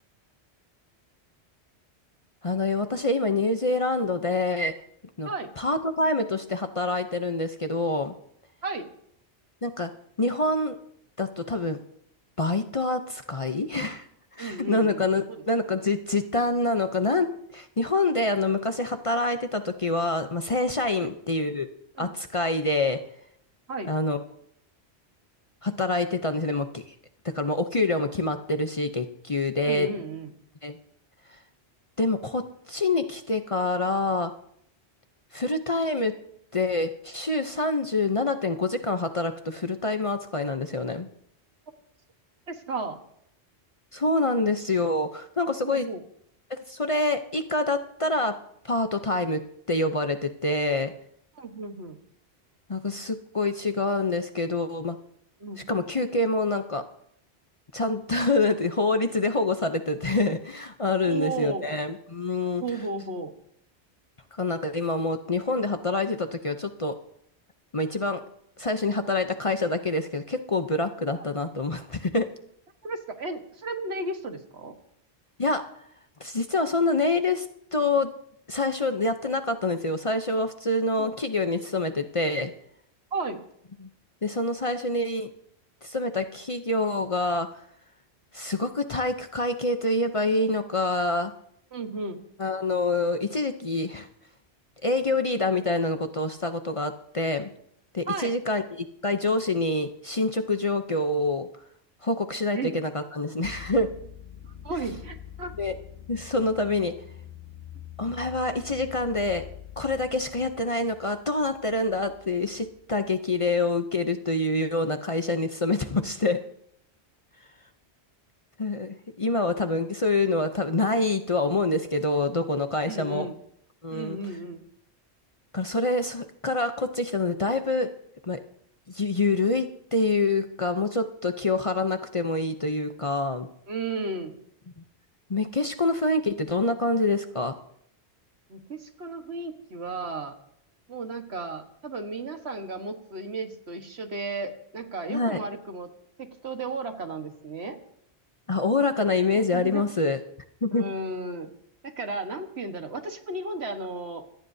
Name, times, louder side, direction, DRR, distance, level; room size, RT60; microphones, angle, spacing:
voice 1, 2.4-4.7 5.2-5.3 5.6-8.1 9.6-9.9 10.2-10.8 11.2-11.8 12.4-14.0 14.4-17.3 17.5-21.7 22.0-23.0 23.9-24.2 25.6-26.8 27.3-29.9 30.6-30.8 32.0-34.3 35.3-36.1 36.5-41.1 43.9-45.9 46.5-48.4 48.6-49.4 49.7-50.9 52.7-55.0 55.7-56.8 57.7-62.6 64.3-66.9 67.7-68.2 68.6-72.3 75.4-75.6 76.2-77.5 77.7-78.1 78.5-82.5 83.8-83.9 84.2-85.3 85.8-87.5 88.3-91.3 92.4-94.1 94.8-97.5 97.9-101.5 102.0-103.9 105.6-105.7 106.1-106.9 108.0-109.4 109.8-116.4 118.6-123.3 123.8-124.2 125.5-127.9 128.2-128.4 128.9-133.5 135.3-137.5 145.1-145.4 148.5-150.2 150.6-150.9, left 2 dB, 35° left, 7 dB, 0.7 m, -26 dB
voice 2, 14.4-15.4 21.0-21.1 22.0-22.1 23.7-23.9 29.6-30.3 42.5-43.0 45.4-46.0 51.3-52.0 55.4-55.6 61.0-61.7 62.6-63.3 71.1-71.3 72.8-74.8 81.0-81.1 83.1-83.4 91.7-92.2 98.1-98.4 102.5-102.8 103.3-103.4 104.4-105.6 122.9-123.4 123.9-124.7 133.7-134.4 138.5-140.4 140.9-145.9 146.2-147.8 149.3-149.8 150.7-151.5 151.8-154.2, right 3 dB, 70° right, 6 dB, 1.7 m, -34 dB
sound 1, 103.4-113.0, left 10 dB, 50° left, 2.9 m, -45 dB
25.0 x 17.5 x 2.7 m, 0.70 s
omnidirectional pair, 1.1 m